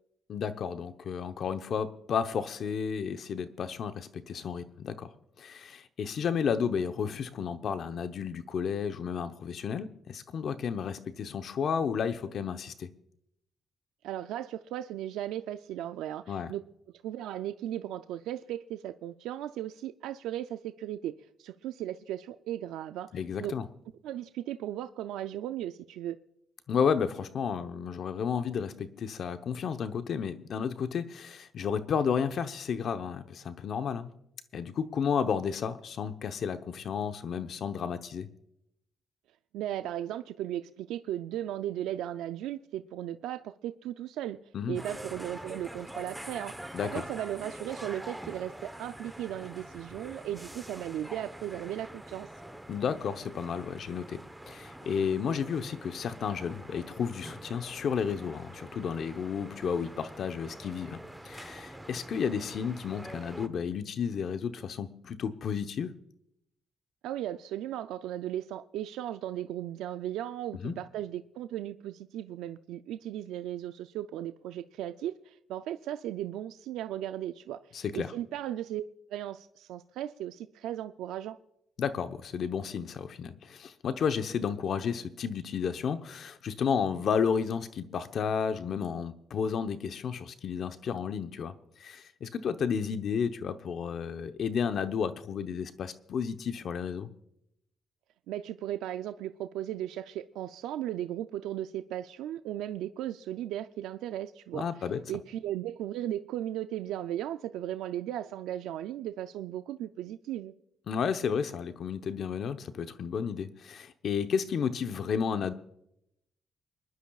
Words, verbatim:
D'accord, donc heu, encore une fois, pas forcer et essayer d'être patient et respecter son rythme. D'accord. Et si jamais l'ado, bah, il refuse qu'on en parle à un adulte du collège ou même à un professionnel, est-ce qu'on doit quand même respecter son choix ou là, il faut quand même insister? Alors rassure-toi, ce n'est jamais facile en vrai, hein. Ouais, Donc, il faut trouver un équilibre entre respecter sa confiance et aussi assurer sa sécurité, surtout si la situation est grave, hein. Donc, exactement. on peut en discuter pour voir comment agir au mieux si tu veux. Ouais, ouais, bah, franchement, heu, moi, j'aurais vraiment envie de respecter sa confiance d'un côté, mais d'un autre côté, j'aurais peur de rien faire si c'est grave, hein, c'est un peu normal, hein. Et du coup, comment aborder ça sans casser la confiance ou même sans dramatiser? Mais par exemple, tu peux lui expliquer que demander de l'aide à un adulte, c'est pour ne pas porter tout tout seul et pas Mmh. pour lui retirer le contrôle après, hein. En fait, ça D'accord. va le rassurer sur le fait qu'il reste impliqué dans les décisions et du coup, ça va l'aider à préserver la confiance. D'accord, c'est pas mal, ouais, j'ai noté. Et moi, j'ai vu aussi que certains jeunes, bah, ils trouvent du soutien sur les réseaux, hein, surtout dans les groupes, tu vois, où ils partagent, heu, ce qu'ils vivent, hein. Est-ce qu'il y a des signes qui montrent qu'un ado, bah, il utilise les réseaux de façon plutôt positive? Ah oui, absolument. Quand ton adolescent échange dans des groupes bienveillants ou qu'il Mmh. partage des contenus positifs ou même qu'il utilise les réseaux sociaux pour des projets créatifs, ben en fait, ça, c'est des bons signes à regarder, tu vois. C'est Et clair. s'il parle de ses expériences sans stress, c'est aussi très encourageant. D'accord, bon, c'est des bons signes ça au final. Moi, tu vois, j'essaie d'encourager ce type d'utilisation, justement en valorisant ce qu'ils partagent ou même en posant des questions sur ce qui les inspire en ligne, tu vois. Est-ce que toi, tu as des idées, tu vois, pour euh, aider un ado à trouver des espaces positifs sur les réseaux? Mais tu pourrais par exemple lui proposer de chercher ensemble des groupes autour de ses passions ou même des causes solidaires qui l'intéressent, tu vois. Ah, pas bête Et ça. puis euh, découvrir des communautés bienveillantes, ça peut vraiment l'aider à s'engager en ligne de façon beaucoup plus positive. Ouais, c'est vrai ça, les communautés bienveillantes, ça peut être une bonne idée. Et qu'est-ce qui motive vraiment un ado?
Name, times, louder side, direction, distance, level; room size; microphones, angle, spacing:
voice 1, 0.3-5.1 5.4-12.9 16.3-16.5 23.1-23.7 26.7-34.1 34.5-38.3 44.5-44.8 46.7-47.0 52.7-61.0 61.2-65.9 70.6-70.8 77.7-78.1 81.8-91.5 91.8-97.1 104.5-105.0 110.9-115.5, left 7 dB, 60° left, 0.9 m, -32 dB
voice 2, 14.0-16.6 16.9-23.1 23.4-23.5 24.0-26.2 39.5-44.4 44.7-46.5 46.8-52.3 67.0-81.4 98.3-104.7 105.1-110.5, right 12 dB, 90° right, 0.4 m, -36 dB
sound 1, 44.7-63.5, right 1 dB, 5° right, 1.0 m, -45 dB
25.5 x 11.5 x 2.4 m
cardioid pair, 90°, 0 cm